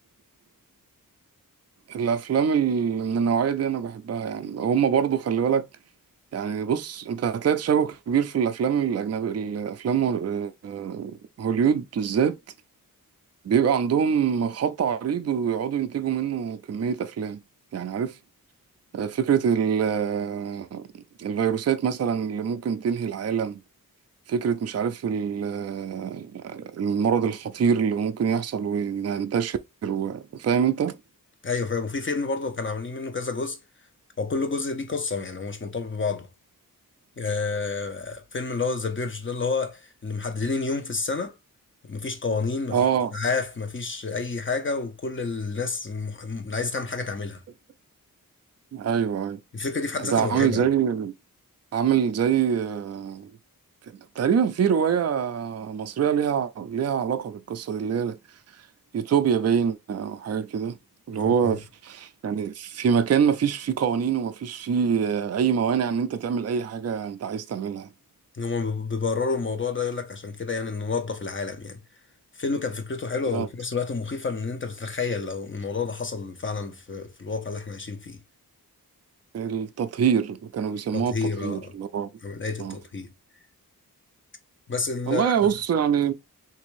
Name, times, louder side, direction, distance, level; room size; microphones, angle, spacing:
voice 1, 1.9-5.6 6.3-12.4 13.4-17.4 17.7-18.2 18.9-23.6 24.3-31.0 42.7-43.1 48.7-49.4 50.0-51.1 51.7-53.3 54.2-58.2 58.9-60.8 61.1-67.9 73.3-73.5 79.3-82.1 82.6-82.8 85.1-86.1, right 7 dB, 45° right, 0.4 m, -25 dB
voice 2, 31.4-33.6 34.2-36.3 37.2-41.3 41.8-47.4 49.5-50.6 61.1-61.5 68.3-71.8 72.4-78.2 80.9-81.7 82.2-83.1 84.7-85.3, left 4 dB, 35° left, 0.7 m, -29 dB
3.4 x 2.5 x 3.0 m
wide cardioid pair, 110°, 36 cm